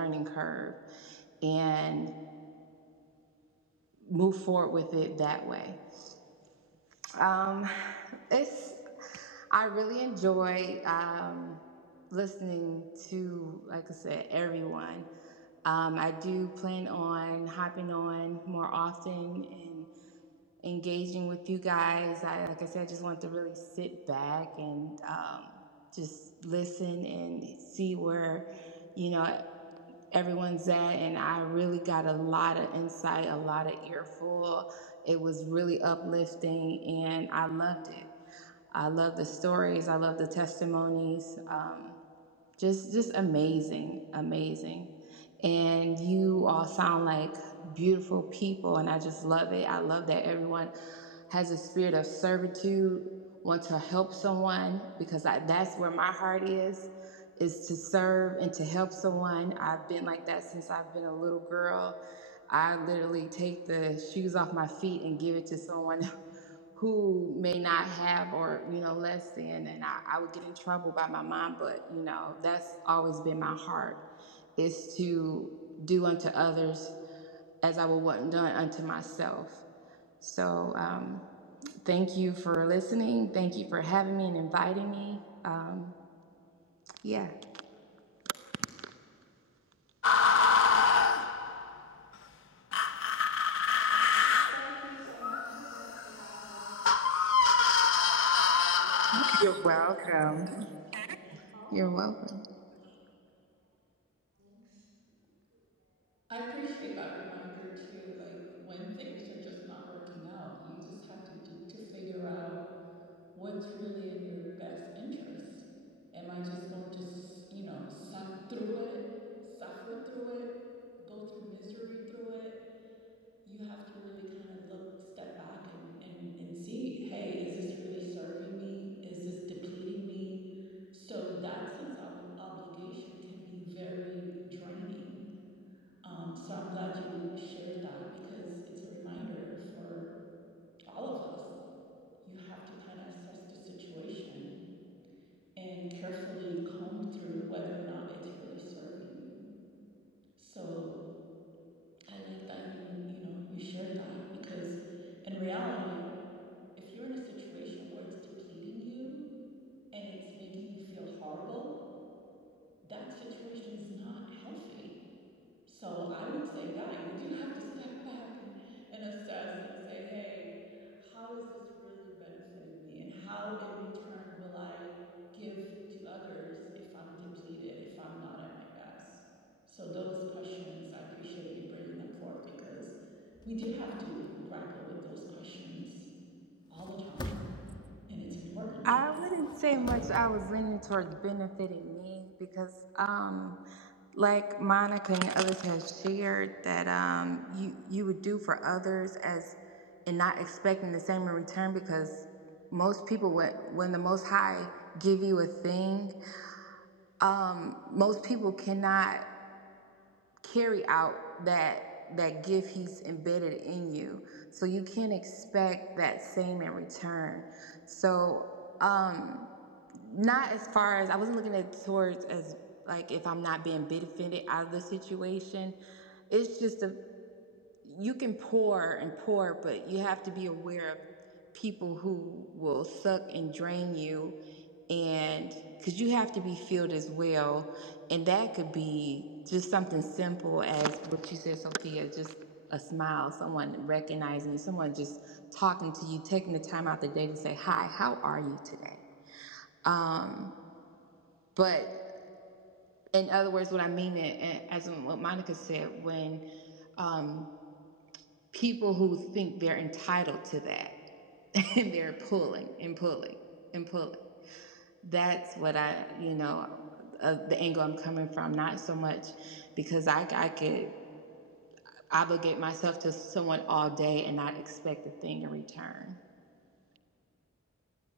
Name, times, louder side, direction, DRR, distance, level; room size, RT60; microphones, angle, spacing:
voice 1, 0.0-2.1 4.0-6.1 7.0-11.6 12.1-15.0 15.6-19.8 20.6-25.5 25.9-26.2 26.4-29.4 30.1-38.1 38.3-42.0 42.6-53.1 53.4-56.8 57.1-66.2 66.8-73.9 74.3-75.5 75.8-76.9 77.6-79.6 80.2-81.2 81.6-85.2 85.4-85.9 86.9-87.3 88.3-88.4 99.1-100.7 100.9-101.1 101.7-102.5 188.8-193.9 194.1-199.5 200.1-202.1 202.7-206.8 207.2-209.3 210.4-218.5 218.8-219.5 219.9-222.6 222.9-227.0 227.8-231.0 231.5-234.3 234.9-242.3 242.7-249.0 249.3-250.5 251.6-252.0 253.1-256.4 257.0-257.5 258.5-260.9 261.5-263.3 263.7-264.2 264.5-270.9 272.1-276.2, right 5 dB, 85° right, 13 dB, 0.7 m, -31 dB
sound 1, 90.0-91.7 92.7-99.4, left 5 dB, 65° left, 0.8 m, -26 dB
voice 2, 92.6-93.0 93.6-93.7 94.5-96.8 98.8-98.9 99.2-101.9 104.3-104.8 105.5-105.9, right 1 dB, 70° right, -3 dB, 4.7 m, -49 dB
voice 3, 106.3-112.6 113.3-115.6 116.1-119.0 119.4-120.5 121.0-122.5 123.5-135.3 136.0-140.1 140.8-141.5 142.3-144.6 145.6-149.5 150.4-151.0 152.1-156.1 156.8-159.2 159.9-161.7 162.8-164.9 165.7-174.9 175.3-179.2 179.7-182.9 183.4-186.1 186.7-187.5 188.1-188.9 189.8-190.0, right 1 dB, 25° right, -2 dB, 5.9 m, -43 dB
sound 2, 183.3-183.8 186.6-187.7 189.1-190.2, left 1 dB, 20° left, 2.0 m, -42 dB
29.0 x 19.5 x 10.0 m, 2.9 s
head